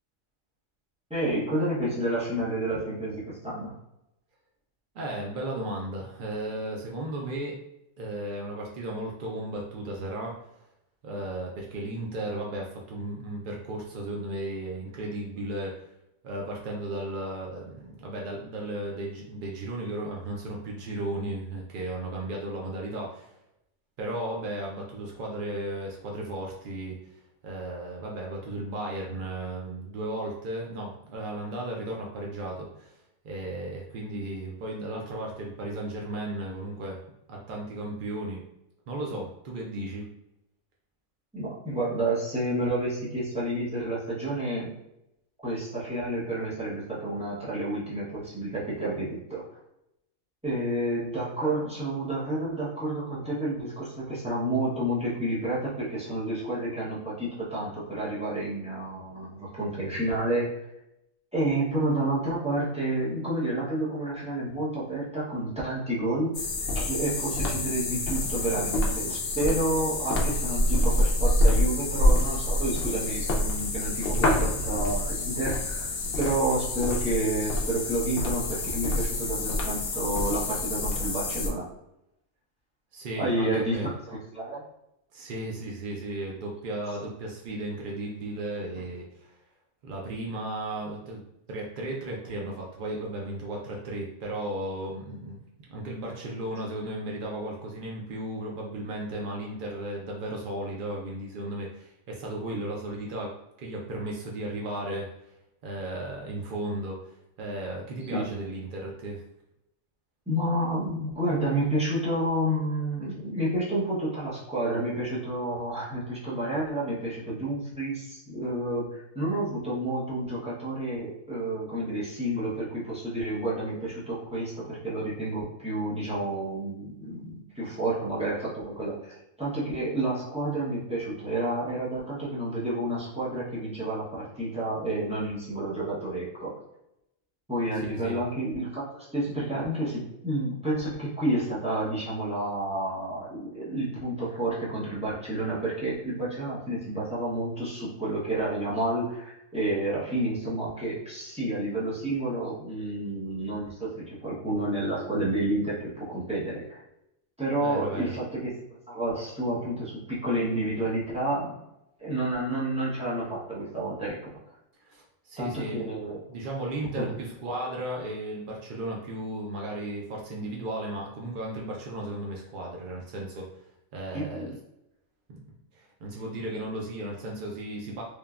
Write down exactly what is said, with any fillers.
Ehi, cosa ne pensi della finale della Fantasy quest'anno? Eh, bella domanda. Eh, secondo me eh, è una partita molto combattuta sarà, eh, perché l'Inter, vabbè, ha fatto un, un percorso secondo me incredibile, eh, partendo dal, da- vabbè, dal- dal- dai, gi- dai gironi che ora non sono più gironi, eh, che hanno cambiato la modalità, però vabbè, ha battuto squadre, squadre forti, eh, vabbè, ha battuto il Bayern eh, due volte, no, all'andata e al ritorno ha pareggiato. E quindi poi dall'altra parte il Paris Saint-Germain comunque ha tanti campioni. Non lo so, tu che dici? Ma guarda, se me lo avessi chiesto all'inizio della stagione, questa finale per me sarebbe stata una tra le ultime possibilità che ti avrei detto. Eh, d'accor- sono davvero d'accordo con te per il discorso che sarà molto molto equilibrata perché sono due squadre che hanno patito tanto per arrivare in, uh, appunto in finale. E però dall'altra parte, come dire, la vedo come una finale molto aperta con tanti gol che- e può succedere di tutto veramente. Spero, anche se non tifo per forza Juve, però non lo so, eh, scusami se non, che non tifo per forza Inter, però spero che, spero che lo vincano perché mi è piaciuta davvero tanto la partita contro il Barcellona. Sì, Hai, anche hai a visto me. questa finale? Sì, sì, sì, sì, doppia, doppia sfida incredibile. E la prima tre a tre, tre a tre hanno fatto, poi vabbè ha vinto quattro a tre, però mh, anche il Barcellona secondo me meritava qualcosina in più probabilmente, ma l'Inter è davvero solida, quindi secondo me è stato quello, la solidità che gli ha permesso di arrivare eh, in fondo. Eh, che ti Sì. piace dell'Inter a te? Ma guarda, mi è piaciuto, mm, mi è piaciuta un po' tutta la squadra, mi è piaciuto, mi è piaciuto Barella, mi è piaciuto Dumfries, eh, non ho avuto molto un giocatore, eh, come dire, singolo per cui posso dire guarda, mi è piaciuto questo perché lo ritengo più, diciamo, mm, più forte, magari ha fatto qualcosa. Tanto che la squadra mi è piaciuta, era, era da tanto che non vedevo una squadra che vinceva la partita e non il singolo giocatore, ecco. Poi a Sì, livello sì. anche il fatto stesso, perché anche se mh, penso che qui è stata, diciamo, la- il punto forte contro il Barcellona, perché il Barcellona alla fine si basava molto su quello che era Yamal e Rafinha, insomma, che sì, a livello singolo, mh, non so se c'è qualcuno nella squadra dell'Inter che può competere, Vero, però il vero. fatto che si basava su, appunto, su piccole individualità eh, non, non non ce l'hanno fatta questa volta, ecco. Sì, Tanto sì, che, diciamo l'Inter appunto, più squadra e il Barcellona più magari forza individuale, ma comunque anche il Barcellona secondo me è squadra, nel senso eh, sì, non si può dire che non lo sia, nel senso si, si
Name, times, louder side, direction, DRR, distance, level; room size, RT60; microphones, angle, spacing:
voice 1, 1.1-3.7 41.3-44.7 45.4-49.6 50.4-60.7 61.3-66.4 66.7-81.6 83.2-84.6 102.5-102.6 108.1-108.2 110.3-136.5 137.5-156.8 157.4-158.4 158.9-161.6 162.0-164.2 165.4-166.2 167.0-167.1 174.1-174.5, right 1 dB, 10° right, -8 dB, 0.4 m, -30 dB
voice 2, 4.9-7.6 8.0-10.4 11.0-15.9 16.2-23.3 24.0-27.0 27.4-33.0 33.2-37.0 37.3-38.4 38.9-40.1 74.1-74.4 82.9-83.9 85.1-89.3 89.8-91.2 91.5-95.4 95.7-103.3 103.6-105.1 105.6-107.0 107.4-109.2 137.9-138.2 157.6-158.1 164.9-165.9 166.3-173.5 173.9-174.5 175.3-178.0, right 1 dB, 80° right, -1 dB, 0.4 m, -35 dB
sound 1, 66.3-81.5, left 1 dB, 65° left, 0.5 m, -27 dB
3.2 x 2.1 x 2.3 m, 0.84 s
omnidirectional pair, 1.4 m